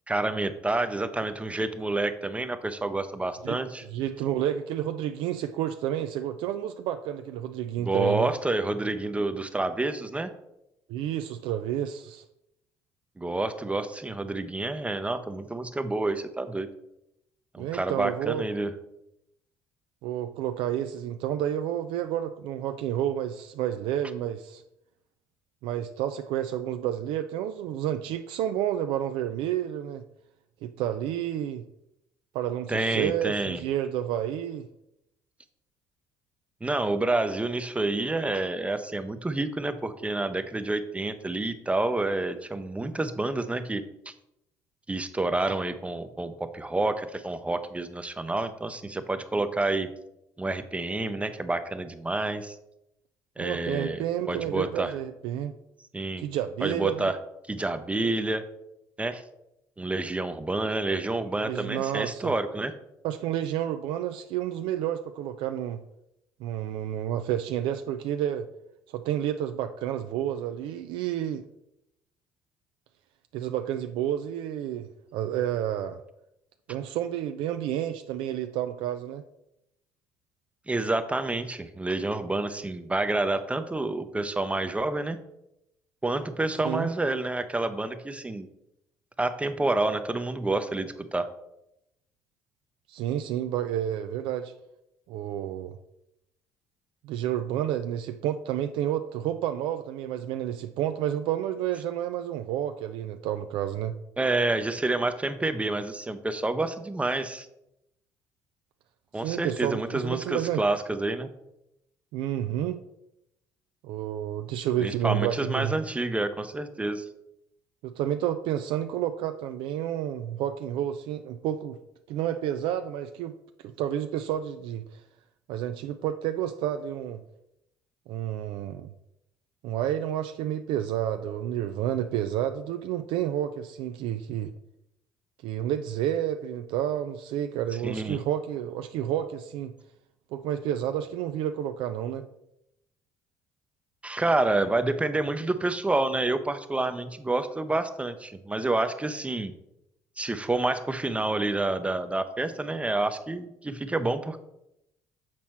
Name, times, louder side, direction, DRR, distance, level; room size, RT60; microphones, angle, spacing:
voice 1, 0.1-3.8 7.8-10.3 13.2-16.7 17.5-18.7 32.7-33.6 36.6-44.1 44.9-49.9 50.4-52.5 53.4-54.9 55.9-56.2 56.6-57.2 57.5-58.5 59.0-59.2 59.8-62.7 80.7-85.2 86.0-88.5 89.2-91.3 104.2-107.5 109.1-111.3 114.8-117.1 137.8-138.2 144.0-149.5 150.2-154.4, right 2 dB, 15° right, 10 dB, 0.6 m, -28 dB
voice 2, 3.9-8.3 10.9-12.2 17.6-18.4 20.0-24.6 25.6-30.0 30.6-31.6 32.3-34.7 53.4-55.5 56.2-57.1 61.4-62.3 63.0-65.8 66.4-68.5 68.9-71.4 73.3-76.0 76.7-79.2 86.6-86.9 92.9-94.5 95.1-95.8 97.0-103.9 109.2-110.6 112.1-112.8 113.8-115.8 117.8-121.8 122.1-123.4 123.6-125.0 125.5-127.2 128.1-128.9 129.6-134.5 135.4-139.7 140.3-142.3, right 11 dB, 70° right, 8 dB, 0.4 m, -30 dB
7.5 x 4.2 x 4.3 m, 0.84 s
hypercardioid pair, 65°, 9 cm